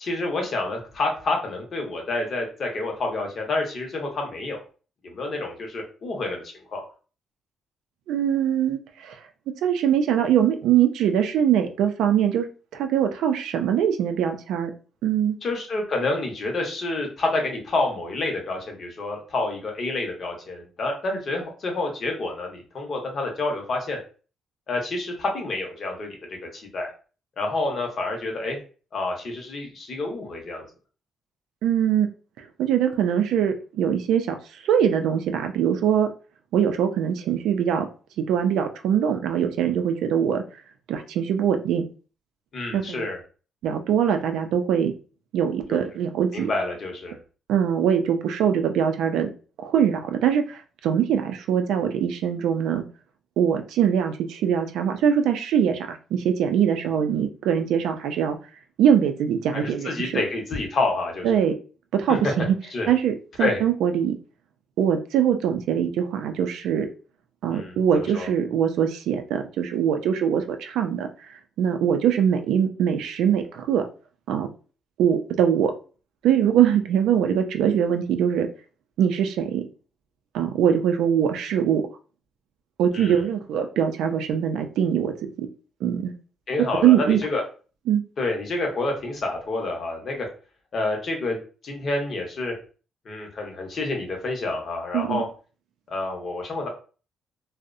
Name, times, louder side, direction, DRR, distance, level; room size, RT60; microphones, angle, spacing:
voice 1, 0.0-4.6 5.1-6.9 15.4-24.0 24.7-26.2 26.5-26.9 27.4-28.6 28.9-30.6 42.5-43.2 45.7-45.8 46.3-47.2 59.5-61.4 62.1-62.3 62.7-62.9 63.4-63.6 67.5-68.3 82.9-83.2 86.5-87.4 88.2-90.3 90.7-91.4 91.6-92.5 93.1-95.3 95.9-96.7, left 2 dB, 35° left, 1 dB, 0.6 m, -28 dB
voice 2, 8.1-9.1 9.6-12.5 12.7-14.7 15.0-15.4 31.6-32.1 32.6-34.3 34.6-36.1 36.5-37.9 38.2-40.4 40.9-41.8 42.7-43.1 43.6-44.9 45.3-46.5 47.5-49.3 49.6-52.8 53.4-58.4 58.8-60.1 61.2-61.5 61.9-62.5 62.9-64.1 64.8-66.9 67.4-71.1 71.6-73.8 74.3-74.5 75.0-75.7 76.2-78.5 79.0-79.6 80.3-81.8 82.8-85.5 85.8-86.1 86.8-87.2 87.9-88.0 94.9-95.2, right 8 dB, 85° right, 6 dB, 0.3 m, -22 dB
2.6 x 2.0 x 2.4 m, 0.37 s
cardioid pair, 180°, 0 cm